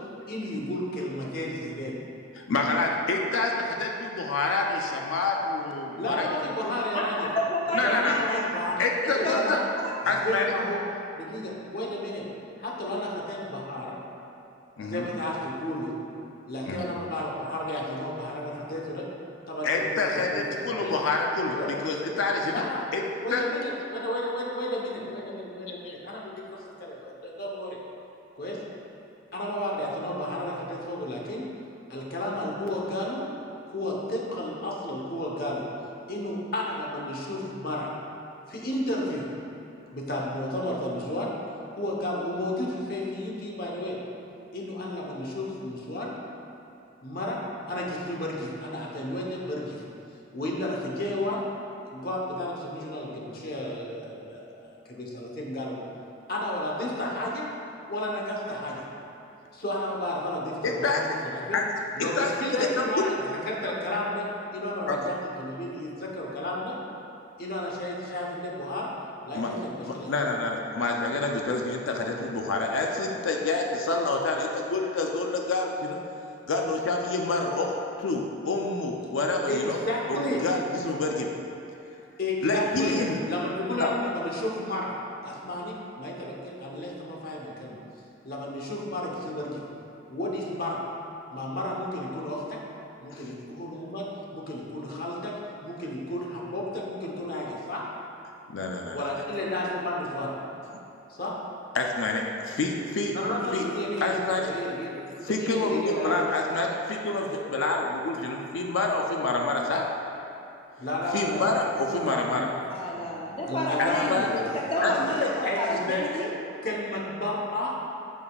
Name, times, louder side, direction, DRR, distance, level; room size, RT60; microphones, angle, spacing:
voice 1, 0.3-2.0 5.9-7.3 7.8-8.8 9.1-9.6 10.2-10.8 11.1-12.2 12.6-14.0 14.8-16.0 16.5-19.1 19.5-20.4 20.7-21.0 21.5-21.7 22.4-22.8 23.2-27.8 28.4-28.6 29.3-31.4 31.9-33.2 33.7-35.7 36.1-37.9 38.5-39.3 39.9-41.3 41.8-44.0 44.5-46.1 47.0-47.4 47.7-49.8 50.3-51.4 51.8-55.8 56.3-57.5 57.9-58.9 59.5-61.6 61.9-66.8 67.4-68.9 69.2-70.1 79.5-80.4 82.2-83.0 83.2-84.9 85.2-87.8 88.2-89.6 90.1-90.8 91.3-92.6 93.0-94.1 94.3-97.8 98.9-100.3 101.1-101.4 103.1-106.2 110.8-112.5 112.9-113.1 113.5-114.5 114.7-115.0 115.4-116.0 116.6-117.7, left 1 dB, 50° left, -2 dB, 1.0 m, -32 dB
voice 2, 2.4-6.7 7.7-8.2 8.8-9.6 10.0-10.5 14.8-15.1 16.7-16.8 19.6-22.6 22.9-23.0 23.3-23.4 25.8-25.9 60.6-61.0 61.5-61.6 62.2-62.9 64.9-65.0 69.3-69.5 69.9-76.0 76.5-79.8 80.1-81.3 82.4-83.2 83.8-83.9 93.1-93.3 98.5-99.0 101.7-103.1 103.5-103.6 104.0-104.5 105.2-109.8 111.1-112.5 113.8-114.4 114.8-115.0, left 3 dB, 90° left, 1 dB, 0.5 m, -27 dB
voice 3, 6.9-8.4 9.0-9.4 9.8-9.9 112.7-116.3, left 1 dB, 30° left, -3 dB, 0.6 m, -30 dB
8.5 x 6.5 x 2.3 m, 2.8 s
head